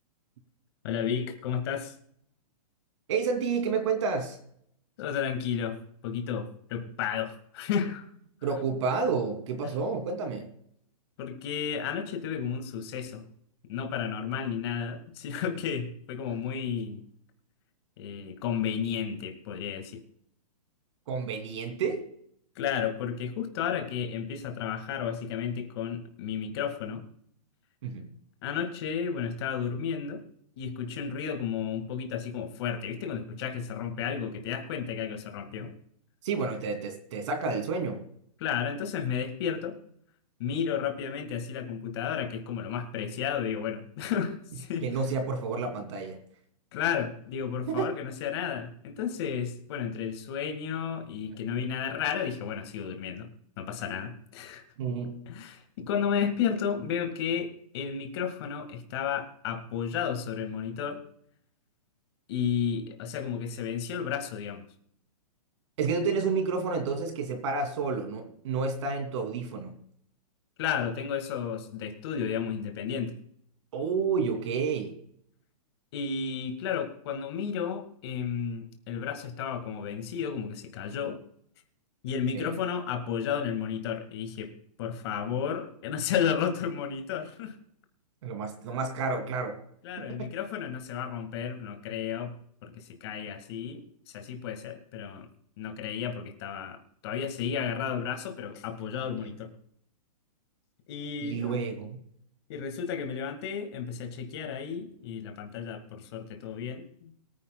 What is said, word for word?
Hola Vic, ¿cómo estás? Hey Santi, ¿qué me cuentas? Todo tranquilo, un poquito preocupado. Preocupado, ¿qué pasó? Cuéntame. Porque anoche tuve como un suceso, no paranormal ni nada, sino que fue como muy eh, conveniente, podría decir. ¿Conveniente? Claro, porque justo ahora que empiezo a trabajar básicamente con mi micrófono, Ujú. anoche, bueno, estaba durmiendo y escuché un ruido como un poquito así como fuerte. ¿Viste cuando escuchás que se rompe algo, que te das cuenta que algo se rompió? Sí, bueno, te, te, te saca del sueño. Claro, entonces me despierto, miro rápidamente así la computadora, que es como lo más preciado, digo, bueno, Que sí, no sea por favor la pantalla. claro, digo, por favor, que no sea nada. Entonces, bueno, entre el sueño y que no vi nada raro, dije, bueno, sigo durmiendo, no pasa nada. Ujú. Y cuando me despierto, veo que el micrófono estaba apoyado sobre el monitor y, o sea, como que se venció el brazo, digamos. Es que tú tienes un micrófono entonces que se para solo, ¿no? No está en tu audífono. Claro, tengo esos de estudio, digamos, independientes. Uy, ok. Y claro, cuando miro, em, el brazo estaba como vencido, como que se cayó, y el Ok. micrófono apoyado en el monitor. Y dije, por favor, que no se haya roto el monitor. Lo más, lo más caro, claro. Claro, el micrófono no se va a romper, no creo, porque se cae así. O sea, sí puede ser, pero no creía porque estaba, todavía seguía agarrado el brazo, pero apoyado el monitor. Y Y nada, luego, y resulta que me levanté, empecé a chequear ahí, y la pantalla, por suerte, todo bien.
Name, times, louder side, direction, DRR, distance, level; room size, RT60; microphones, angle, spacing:
voice 1, 0.8-1.9 5.0-8.1 9.6-9.7 11.2-13.3 13.7-17.1 18.0-20.0 22.6-27.1 28.4-30.2 30.6-35.7 38.4-39.8 40.4-45.1 46.7-54.6 55.3-61.0 62.3-64.6 70.6-73.2 75.9-81.2 82.0-87.6 88.6-88.7 89.8-95.3 95.6-99.5 100.9-101.6 102.5-107.1, left 7 dB, 40° left, 6 dB, 2.1 m, -33 dB
voice 2, 3.1-4.4 8.4-10.5 21.1-22.0 27.8-28.0 36.2-38.0 44.8-46.2 47.7-47.9 54.8-55.2 65.8-69.8 73.7-74.9 82.3-82.6 88.2-89.6 90.0-90.3 101.2-102.0, right 5 dB, 50° right, 5 dB, 3.0 m, -30 dB
23.0 x 9.7 x 2.4 m, 0.68 s
hypercardioid pair, 155°, 20 cm